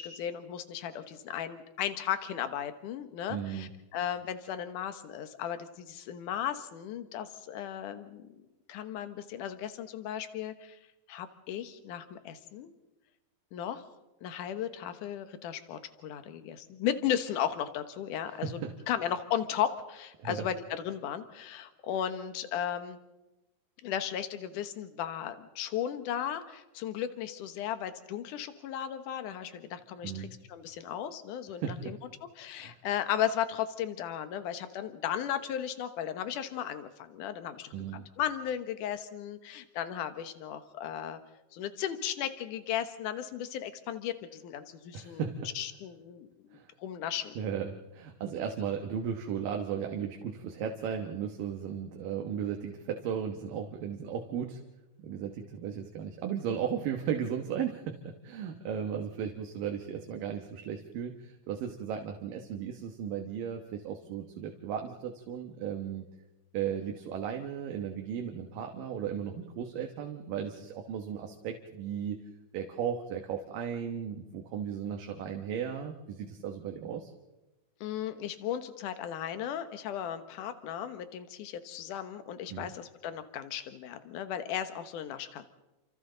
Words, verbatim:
gesehen und muss nicht halt auf diesen einen einen Tag hinarbeiten, ne, Mhm. ähm, wenn's dann in Maßen ist. Aber das dieses in Maßen, das, ähm, kann mal 'n bisschen also, gestern zum Beispiel habe ich nach'm Essen noch 'ne halbe Tafel Rittersport-Schokolade gegessen, mit Nüssen auch noch dazu, ja? Also, die kam ja noch on top, also, Ja. weil die da drin waren. Und, ähm, das schlechte Gewissen war schon da, zum Glück nicht so sehr, weil's dunkle Schokolade war. Da habe ich mir gedacht: „Komm, ich Mhm. trickse mich mal 'n bisschen aus“, ne, so nach dem Motto. Äh, aber es war trotzdem da, ne, weil ich habe dann dann natürlich noch weil dann habe ich ja schon mal angefangen, ne? Dann habe ich noch Mhm. gebrannte Mandeln gegessen, dann habe ich noch, äh, so 'ne Zimtschnecke gegessen, dann ist 'n bisschen expandiert mit diesem ganzen süßen Sch Rumnaschen. Ja. Also, erst mal, dunkle Schokolade soll ja angeblich gut fürs Herz sein und Nüsse sind, äh, ungesättigte Fettsäuren, die sind auch äh, die sind auch gut. Gesättigte weiß ich jetzt gar nicht, aber die sollen auch auf jeden Fall gesund sein. Ähm, also, vielleicht musst du da dich erst mal gar nicht so schlecht fühlen. Du hast jetzt gesagt, nach dem Essen, wie ist es denn bei dir, vielleicht auch so zu der privaten Situation? Ähm, äh, lebst du alleine in 'ner WG mit 'nem Partner oder immer noch mit Großeltern? Weil das ist auch immer so 'n Aspekt wie: Wer kocht, wer kauft ein, wo kommen diese Naschereien her? Wie sieht es da so bei dir aus? Hm, ich wohne zurzeit alleine. Ich habe aber 'n Partner, mit dem ziehe ich jetzt zusammen und ich weiß, Mhm. das wird dann noch ganz schlimm werden, ne, weil er ist auch so 'ne Naschkatze.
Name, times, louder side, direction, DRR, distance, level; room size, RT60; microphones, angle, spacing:
voice 1, 0.0-8.4 8.7-10.8 11.1-12.7 13.5-13.8 14.2-18.6 18.9-23.0 23.8-32.0 32.4-41.2 41.5-45.3 45.5-47.3 77.8-85.5, left 10 dB, 75° left, 9 dB, 2.7 m, -35 dB
voice 2, 3.3-3.7 18.3-18.7 20.2-20.5 30.0-30.3 31.6-31.9 32.6-32.7 37.7-38.1 44.9-45.5 46.5-46.7 47.4-54.6 55.0-66.1 66.5-72.2 72.5-77.1 82.5-82.7, right 8 dB, 85° right, 3 dB, 3.0 m, -36 dB
30.0 x 26.5 x 3.9 m, 1.0 s
omnidirectional pair, 3.8 m